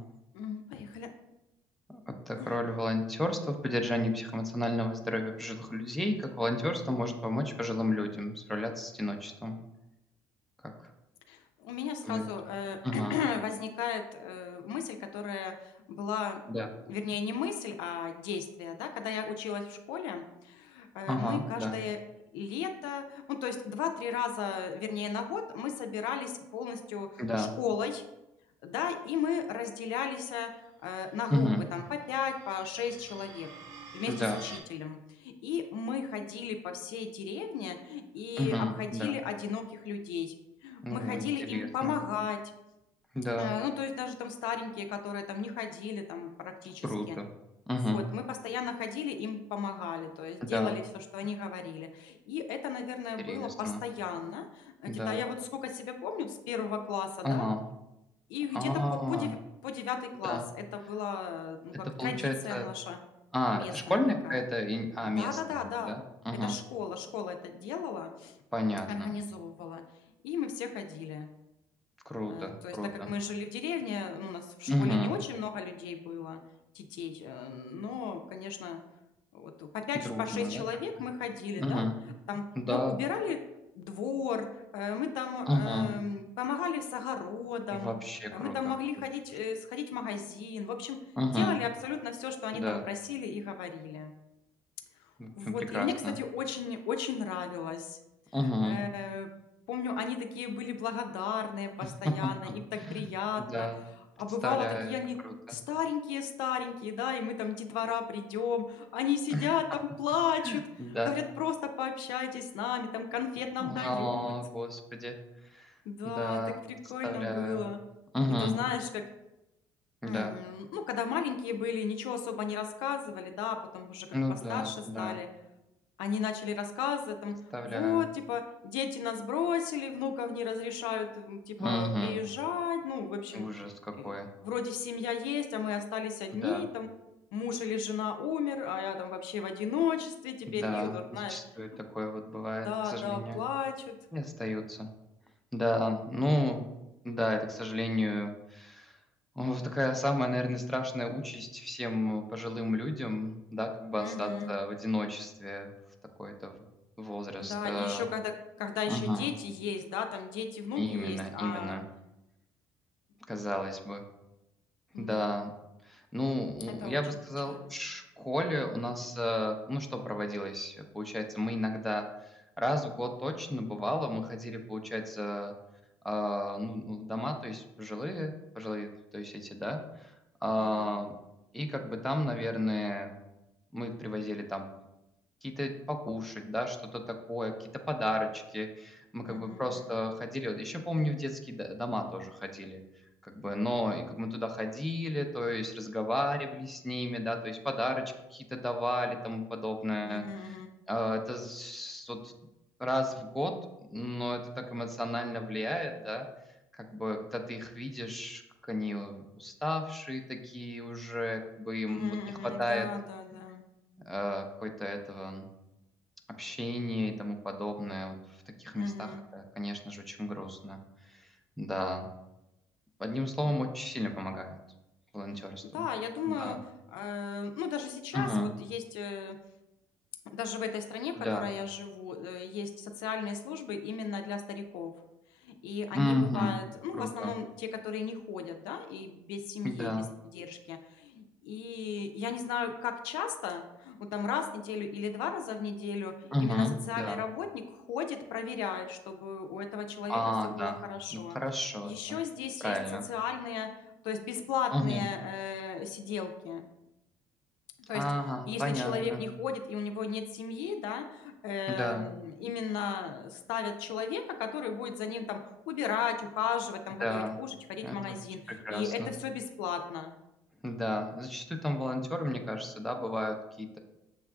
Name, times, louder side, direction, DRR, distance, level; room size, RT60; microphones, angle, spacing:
voice 1, 0.3-1.1 2.4-2.5 11.3-15.5 15.9-16.4 16.9-22.0 22.3-27.1 27.4-28.0 28.6-30.5 30.8-33.5 33.9-34.1 34.4-40.3 40.6-42.4 43.4-47.2 47.9-55.4 55.6-57.5 58.3-59.4 59.6-63.0 63.5-63.7 65.0-65.9 66.4-68.3 68.9-69.8 70.2-71.3 72.3-72.8 73.0-76.4 76.7-78.8 79.3-81.9 82.3-83.4 83.7-87.9 88.3-91.0 91.3-94.1 95.4-98.0 98.6-99.3 99.7-103.7 104.2-105.2 105.5-109.7 110.0-110.6 111.1-114.3 115.9-117.8 118.4-119.0 120.1-124.1 124.5-125.3 126.0-127.3 127.6-133.5 134.0-134.1 134.4-136.9 137.3-141.4 142.6-144.0 154.0-154.5 157.4-158.3 158.6-161.7 164.9-165.3 166.7-167.0 167.5-167.7 180.6-180.9 189.3-189.8 200.0-200.7 211.9-213.7 218.8-219.2 225.7-226.6 226.9-229.4 230.3-234.9 235.4-240.0 240.3-247.6 247.9-251.4 251.8-252.8 253.1-256.7 257.9-258.0 258.5-265.4 265.7-270.1, left 7 dB, 80° left, 6 dB, 0.4 m, -35 dB
voice 2, 1.9-9.6 10.6-10.7 12.0-12.3 12.8-13.2 16.5-16.7 21.1-21.8 27.2-27.5 31.3-31.6 34.1-34.4 38.4-39.2 40.8-41.9 43.1-43.5 46.8-47.3 47.7-48.0 50.4-50.8 53.2-53.8 54.9-55.2 57.2-57.6 58.5-59.3 60.2-60.4 61.8-62.7 63.3-66.6 68.5-69.1 72.1-73.1 74.7-75.1 79.9-80.6 81.5-82.0 82.6-83.0 85.5-85.9 87.7-88.7 91.2-91.6 92.5-92.8 95.2-96.2 98.3-98.8 101.8-103.1 103.4-103.8 104.4-104.9 105.2-105.6 109.3-109.4 110.4-111.2 113.6-115.2 115.5-115.7 116.0-116.6 117.0-117.6 118.1-118.6 120.0-120.3 124.1-125.2 127.5-128.1 131.6-132.2 133.3-134.3 136.4-136.6 140.5-143.4 144.1-144.9 145.5-146.6 147.0-149.0 149.4-155.7 156.2-156.6 157.0-158.0 158.9-159.3 160.7-161.8 163.3-164.0 165.0-165.5 165.8-172.0 172.6-175.5 176.0-180.1 180.4-181.1 181.5-183.2 183.7-184.7 185.4-192.8 193.2-198.0 198.3-200.6 200.9-202.3 202.8-203.5 203.9-206.3 206.7-208.4 208.7-211.4 211.7-212.9 214.1-215.5 216.4-218.2 218.6-220.8 221.1-221.3 221.6-222.1 223.0-224.6 225.1-225.9 226.2-226.6 228.1-228.5 231.2-231.5 235.9-236.5 236.9-237.3 239.6-240.1 246.3-247.2 250.1-250.8 251.1-252.2 252.6-253.0 254.7-255.0 257.9-259.2 261.7-262.1 267.0-267.4 267.8-268.2 268.6-269.1 270.6-273.8, left 1 dB, ahead, 3 dB, 0.6 m, -33 dB
sound 1, 31.0-34.6, right 4 dB, 55° right, 0.6 m, -50 dB
6.8 x 2.3 x 2.3 m, 0.91 s
supercardioid pair, 70°, 8 cm